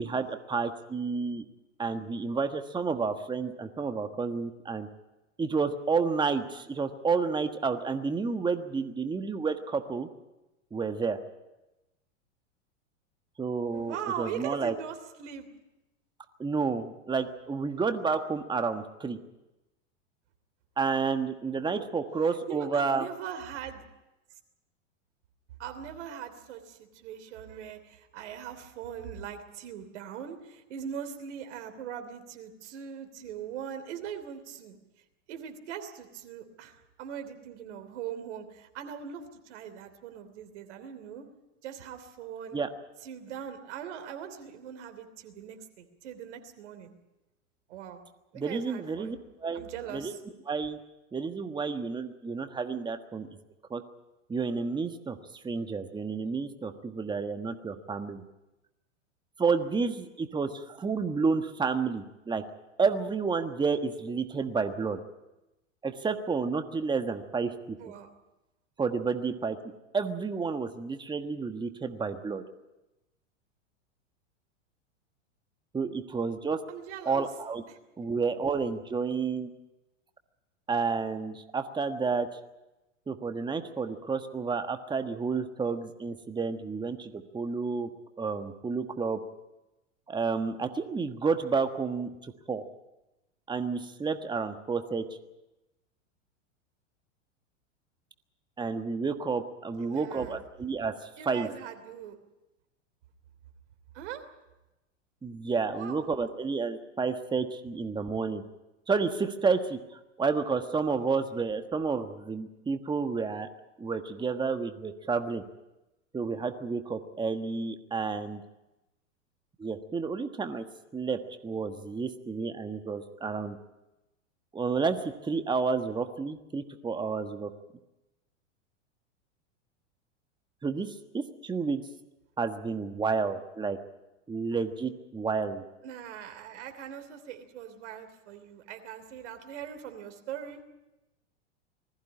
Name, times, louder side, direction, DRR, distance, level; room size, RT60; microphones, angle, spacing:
voice 1, 0.0-1.4 1.8-4.9 5.4-10.1 10.7-11.2 13.4-14.7 16.4-19.2 20.8-23.1 42.5-42.7 48.3-49.2 49.4-49.6 49.9-50.1 50.5-50.8 51.1-53.3 53.7-53.8 54.3-55.2 55.4-58.2 59.4-62.4 62.8-65.0 65.8-67.8 68.8-69.6 69.9-72.4 75.7-76.6 77.0-77.6 78.0-79.5 80.7-82.3 83.1-87.9 88.2-89.2 90.1-92.6 93.5-95.0 98.6-101.5 105.2-108.4 108.9-113.5 113.8-115.4 116.1-118.4 119.6-120.6 120.9-123.6 124.5-127.5 130.6-131.8 132.4-133.8 134.3-135.6, right 5 dB, 10° right, 8 dB, 1.3 m, -30 dB
voice 2, 13.7-15.5 21.7-21.8 22.5-23.8 25.6-34.8 35.3-41.3 41.6-42.6 43.0-46.9 47.7-48.0 48.3-49.2 49.5-50.2 67.8-68.1 76.7-77.2 77.7-77.8 99.8-100.5 101.2-102.2 103.9-104.2 105.7-106.0 135.8-140.6, right 8 dB, 65° right, 7 dB, 3.2 m, -41 dB
20.0 x 14.5 x 9.9 m, 0.99 s
hypercardioid pair, 105°, 37 cm